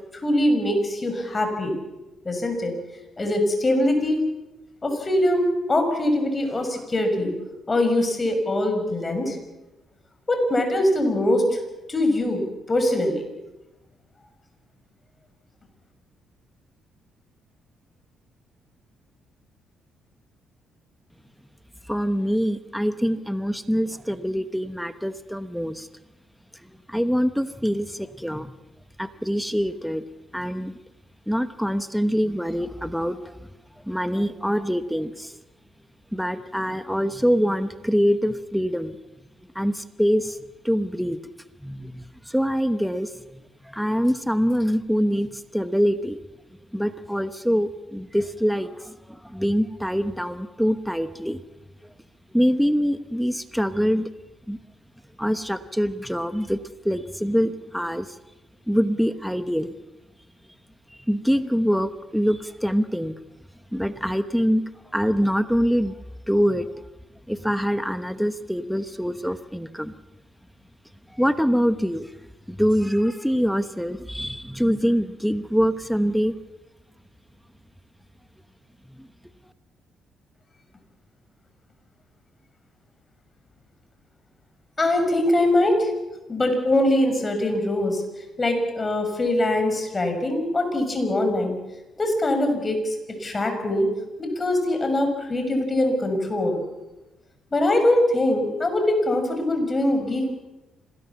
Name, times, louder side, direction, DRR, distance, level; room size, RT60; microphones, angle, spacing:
voice 1, 0.2-1.7 2.2-2.7 3.2-4.3 4.8-7.3 7.7-9.4 10.3-11.6 11.9-12.4 12.7-13.2 84.8-85.9 86.3-88.0 88.4-91.5 92.0-93.9 94.2-96.6 97.5-100.4, left 1 dB, 25° left, 6 dB, 6.2 m, -22 dB
voice 2, 21.8-25.9 26.9-28.5 29.0-30.0 30.3-30.8 31.3-33.4 33.9-35.4 36.1-39.0 39.5-40.4 40.6-41.2 41.6-46.2 46.7-51.4 52.3-54.1 54.5-54.6 55.2-56.6 56.8-58.2 58.7-59.7 61.1-63.1 63.7-64.6 64.9-65.9 66.3-66.7 67.3-69.9 71.1-72.1 72.5-76.3 79.0-79.1, equal, ahead, 10 dB, 1.1 m, -24 dB
26.5 x 19.5 x 7.2 m, 1.0 s
cardioid pair, 90°, 0 cm